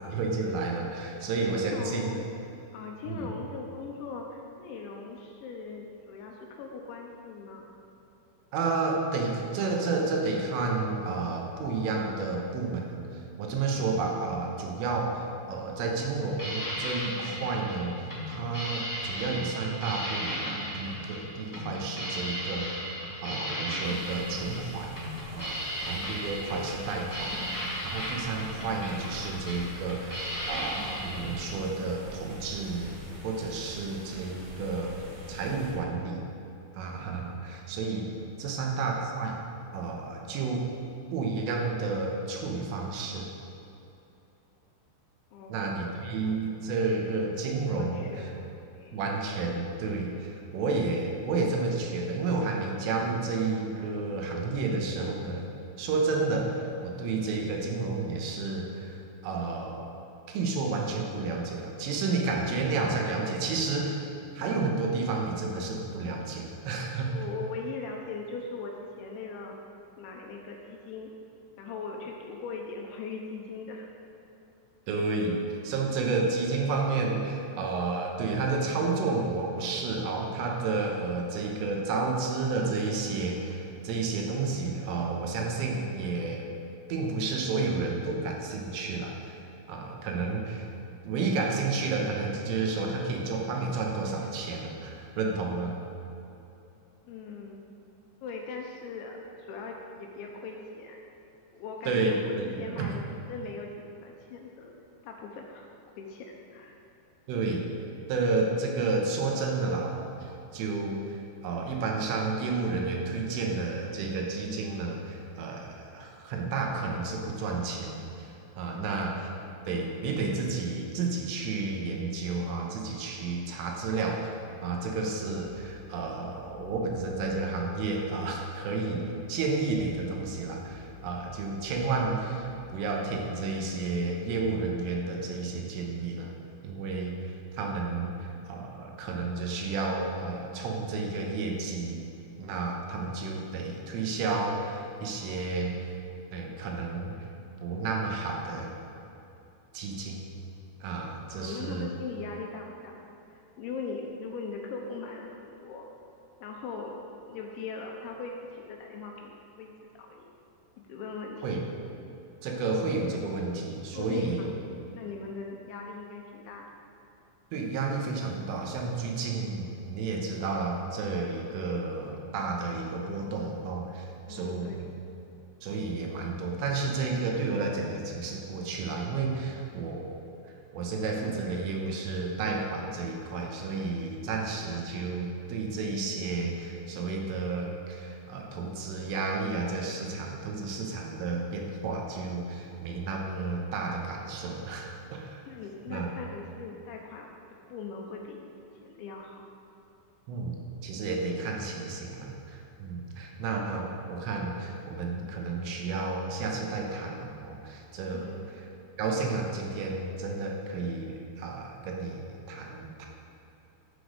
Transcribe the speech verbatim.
会进来的，所以我相信就啊，金融这个工作内容是主要是客户关系吗？呃，得这这这得看呃不一样的部门。我这么说吧，啊、主要呃在金融这一块呢，它主要有三大部门啊。第一个第一块是这一个啊、我们说的存款啊，第二块是贷款，然后第三块呢就是这个啊、我们说的投资或者是这个财务管理啊。哈所以这三大块呃就不一样的处理方式。那你哦，对这个金融了解。完全对，我也我也这么觉得，因为我还没加入这一个行业的时候呢，说真的，我对这个金融也是呃可以说完全不了解。其实你感觉你好像了解，其实还有很多地方你真的是不了解。我我唯一了解的就是我之前那个买那个基金，然后我有去读过一点关于基金的。对，像这个基金方面，呃，对它的操作模式啊、它的呃这个招资的这一些这一些东西，呃，我相信也并不是所有人都感兴趣了啊、可能唯一感兴趣的可能就是说它可以做帮你赚多少钱，认同吗？嗯，对，但是主要也别亏钱。我感觉我之前对买的基金没有怎么赚钱的，大部分亏钱。对的，这个说真的啦，就呃，一般上业务人员推荐的这个基金呢，呃，很大可能是不赚钱啊、那得你得自己自己去研究啊，自己去查资料啊，这个是呃，我本身在这个行业啊，可以建议你的东西啦啊，就千万不要听这一些业务人员的这一些建议了。因为他们呃可能只需要呃冲这一个业绩，那他们就得推销一些呃可能不那么好的基金啊，这嗯，那他们心是理压力大不大？如果你如果你的客户买了很多，然后又跌了，他会不停的打电话给你，会一直找你，一直问问题。会这个会有这个问题，所以那你们的压力应该挺大的。对，压力非常大。像最近你也知道了，这有一个大的一个波动哦，所嗯，对。所以也蛮多。但是这一个对我来讲已经是过去了，因为我我现在负责的业务是贷款这一块，所以暂时就对这一些所谓的呃投资压力啊，在市场投资市场的变化就没那么大的感受了。那你那看来那是你贷款的部门会比以前的要好。嗯，其实也得看情形了。嗯，那那我看我们可能需要下次再谈了哦。这高兴了，今天真的可以啊、跟你谈谈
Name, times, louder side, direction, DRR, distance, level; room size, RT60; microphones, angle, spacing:
voice 1, 0.1-2.1 3.1-3.3 8.5-22.9 23.2-24.9 25.3-27.5 27.8-30.2 30.5-32.9 33.2-36.2 36.7-39.4 39.7-40.7 41.1-43.3 45.5-48.3 48.9-55.5 55.8-59.0 59.2-59.9 60.3-64.0 64.3-67.2 74.9-86.4 86.9-89.4 89.7-90.7 91.0-95.8 101.9-102.9 107.3-107.6 108.1-119.3 119.7-136.3 136.6-142.1 142.4-145.9 146.3-147.2 147.6-148.8 149.7-150.2 150.8-151.9 161.4-161.6 162.4-164.5 167.5-174.8 175.6-180.2 180.5-195.4 195.9-196.1 200.3-208.4 209.0-213.1, right 3 dB, 85° right, 1 dB, 3.7 m, -31 dB
voice 2, 1.5-2.3 2.7-7.6 38.6-38.7 45.3-45.6 47.8-48.3 48.7-49.0 67.1-69.6 70.0-71.1 71.6-73.9 97.0-97.6 98.2-101.0 101.5-104.7 105.0-105.7 106.0-106.7 118.7-119.1 151.3-152.9 153.3-155.9 156.4-157.0 157.3-160.2 160.8-161.4 163.9-164.6 164.9-166.6 174.3-174.9 195.5-197.3 197.7-198.5 198.8-199.4 208.1-208.5, left 4 dB, 80° left, 1 dB, 3.0 m, -40 dB
sound 1, 16.3-31.5, equal, 15° left, 0.7 m, -36 dB
sound 2, 23.8-35.7, equal, 70° right, 4.4 m, -45 dB
sound 3, 125.3-127.9 129.7-133.3 134.3-136.0, left 5 dB, 60° left, 2.2 m, -51 dB
11.5 x 8.2 x 5.2 m, 2.9 s
omnidirectional pair, 5.7 m